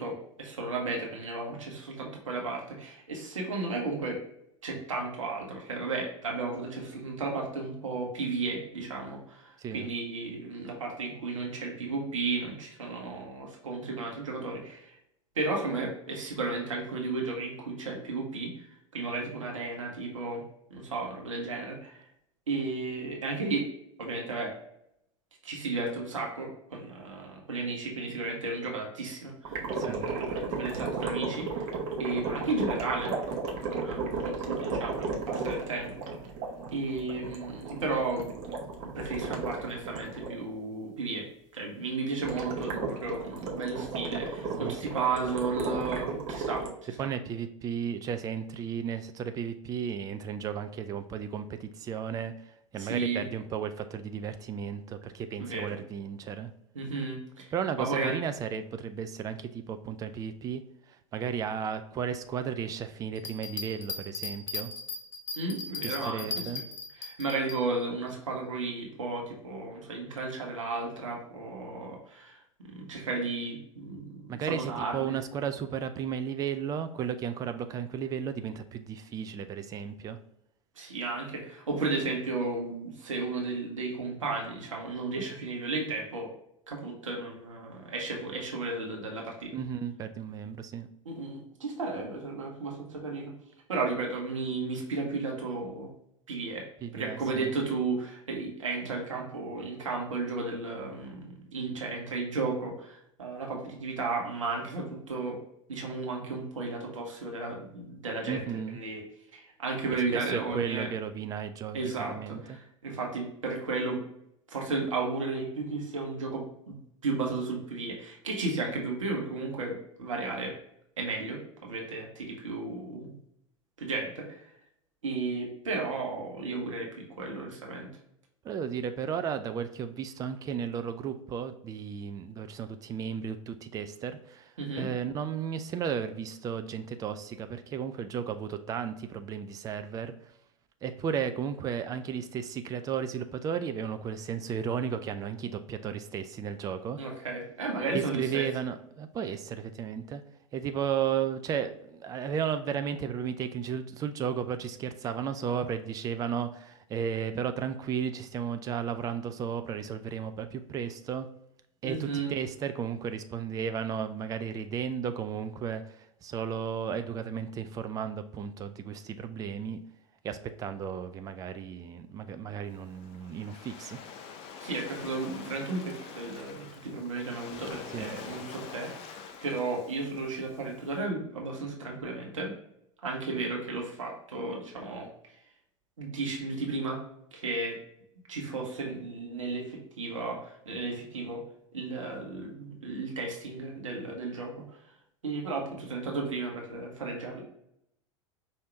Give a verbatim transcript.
è solo la beta, quindi avevamo accesso soltanto a quella parte. E secondo me comunque c'è tanto altro, perché vabbè, abbiamo avuto accesso soltanto alla parte un po' PvE, diciamo, Sì, quindi la parte in cui non c'è il PvP, non ci sono scontri con altri giocatori. Però secondo me è sicuramente anche uno di quei giochi in cui c'è il PvP, quindi magari tipo un'arena, tipo, non so, una roba del genere. E e anche lì, ovviamente, vabbè, ci si diverte un sacco con, eh, con gli amici, quindi sicuramente è un gioco adattissimo sì. per divertirsi con amici, e ma anche in generale, un, un gioco appunto, diciamo, per passare il tempo. E, mm, però preferisco una parte onestamente più PvE, cioè mi, mi piace molto, è proprio un bello stile, con tutti i puzzle, ci sta. Se poi nel PvP, cioè se entri nel settore PvP, entra in gioco anche tipo un po' di competizione e magari perdi Sì, un po' quel fattore di divertimento perché pensi di vero. voler vincere. Mhm. Però una Ma cosa poi carina anche... sare- potrebbe essere anche tipo appunto nel PvP, magari a quale squadra riesce a finire prima il livello, per esempio. Mm, Ci vero anche, sì. starebbe. Magari tipo una squadra poi può tipo, non so, intralciare l'altra, può mm, cercare di mm, Magari se tipo una sabotarli. squadra supera prima il livello, quello che è ancora bloccato in quel livello diventa più difficile, per esempio. Sì, anche. Oppure, ad esempio, se uno del- dei compagni, diciamo, non riesce a finire il livello in tempo, caput, non, eh, esce, esce fuori dal- dalla partita. Mhm, perdi un membro, sì. Mm, Ci starebbe, sarebbe anche abbastanza carino. Però, ripeto, mi, mi ispira più il lato PvE, perché PvE, come hai sì. detto tu, eh, entra in campo, in campo il gioco del... mm, in- cioè entra in gioco eh, la competitività, ma anche soprattutto, diciamo, anche un po' il lato tossico della, della gente, Mhm. quindi anche Che per evitare spesso è quello che rogne. rovina i giochi, Esatto, chiaramente. infatti per quello forse augurerei più che sia un gioco più basato sul PvE, che ci sia anche più PvE, perché comunque variare è meglio, ovviamente attiri più, più gente, e però io augurerei più di quello, onestamente. Però devo dire, per ora, da quel che ho visto anche nel loro gruppo, di- dove ci sono tutti i membri, tutti i tester, eh, Mhm. non mi è sembrato di aver visto gente tossica, perché comunque il gioco ha avuto tanti problemi di server, eppure comunque anche gli stessi creatori, sviluppatori avevano quel senso ironico che hanno anche i doppiatori stessi nel gioco, Ok, eh, magari che sono gli stessi. scrivevano, eh, può essere effettivamente, e tipo, cioè, avevano veramente problemi tecnici sul, sul gioco, però ci scherzavano sopra e dicevano, eh, però tranquilli, ci stiamo già lavorando sopra, risolveremo al più presto. E tutti i Mhm. tester comunque rispondevano, magari ridendo, comunque solo educatamente informando appunto di questi problemi e aspettando che magari, maga- magari non, in un fix. Sì, è stato veramente un pezzo di tutti i problemi che hanno avuto, Sì. perché non so te, però io sono riuscito a fare il tutorial abbastanza tranquillamente. Anche è vero che l'ho fatto, diciamo, dieci minuti prima che ci fosse nell'effettivo, nell'effettivo il, il testing del, del gioco. E però appunto ho tentato prima per fare già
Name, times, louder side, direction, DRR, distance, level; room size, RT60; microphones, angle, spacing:
voice 1, 0.0-4.2 4.6-15.0 15.3-18.7 18.9-20.4 20.7-22.0 22.5-23.7 24.0-24.5 25.4-31.7 32.0-35.9 36.7-38.3 38.9-41.2 41.5-47.0 52.8-53.3 55.4-55.8 56.7-58.2 65.4-66.5 67.0-72.4 72.7-75.2 80.8-86.3 86.7-89.6 91.0-93.3 93.7-95.9 96.3-96.6 96.9-105.4 105.7-109.0 109.3-110.9 111.7-114.0 114.5-116.8 117.0-120.5 121.0-123.1 123.8-124.5 125.0-127.9 134.6-134.9 147.0-148.4 161.8-162.3 174.6-182.5 183.0-185.1 186.0-187.0 187.3-187.8 188.3-191.4 191.7-194.8 195.2-197.4, right 3 dB, 70° right, 0 dB, 1.0 m, -34 dB
voice 2, 9.6-9.9 29.8-30.1 44.6-44.8 47.0-52.3 52.7-56.5 57.5-60.6 61.1-64.7 65.8-66.6 74.3-80.2 89.5-90.9 96.8-97.5 108.3-108.8 110.1-112.6 128.4-140.1 140.8-147.0 147.9-150.2 150.5-161.3 161.8-169.8 170.2-174.0 177.9-178.2, right 8 dB, 20° right, 9 dB, 0.4 m, -34 dB
sound 1, 29.4-40.3 42.2-46.7, right 4 dB, 40° right, 0.9 m, -34 dB
Bell, 63.2-67.6 68.1-68.2, left 3 dB, 70° left, 0.8 m, -37 dB
Waves surf, 172.7-180.9, left 6 dB, 35° left, 0.5 m, -46 dB
5.0 x 2.7 x 3.3 m, 0.77 s
figure-of-eight pair, 80°, 17 cm